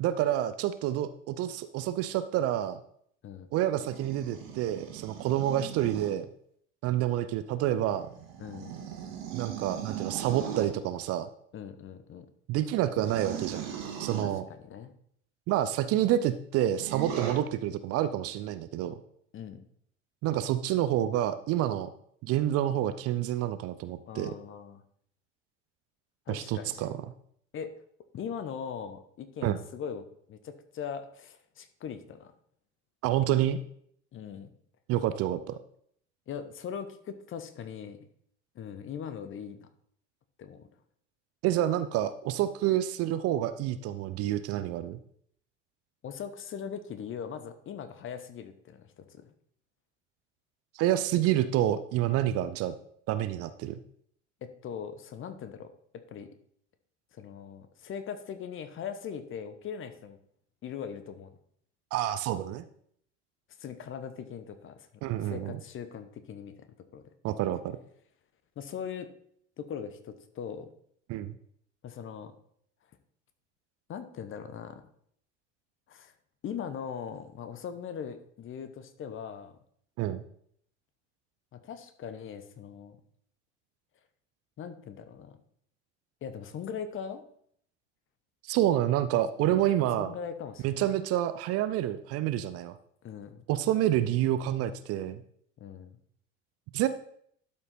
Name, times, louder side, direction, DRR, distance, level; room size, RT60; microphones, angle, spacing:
voice 1, 0.0-2.8 3.5-6.3 6.8-8.1 9.3-11.3 12.5-13.7 14.0-14.4 15.5-19.0 20.2-21.9 22.2-24.3 26.3-26.9 29.4-29.6 33.0-33.6 34.9-35.5 41.4-45.0 50.7-52.7 53.1-53.8 61.9-62.6 65.0-65.6 67.2-67.8 71.1-71.3 80.0-80.2 88.4-90.1 90.6-92.7 93.5-95.2 96.7-96.9, right 12 dB, 40° right, 13 dB, 0.6 m, -28 dB
sound 1, 3.8-6.2 7.8-10.7 12.9-14.3 16.7-17.3, right 9 dB, 55° right, 1.8 m, -39 dB
voice 2, 8.4-8.7 11.5-12.3 14.2-14.9 19.3-19.6 24.1-24.8 26.3-26.9 27.5-27.7 28.1-32.3 34.1-34.5 36.3-38.0 38.5-39.6 40.4-40.7 46.0-49.2 54.4-56.3 57.2-60.2 60.6-61.3 63.6-64.9 65.2-66.6 66.9-67.0 68.6-69.1 69.6-70.7 71.8-72.3 73.9-74.8 75.9-76.1 76.4-79.5 81.5-83.0 84.6-85.4 86.2-87.2 89.4-89.6 90.0-90.9 93.0-93.4 95.6-96.0, left 7 dB, 35° left, 10 dB, 1.0 m, -40 dB
12.0 x 5.2 x 4.2 m, 0.65 s
figure-of-eight pair, 65°, 37 cm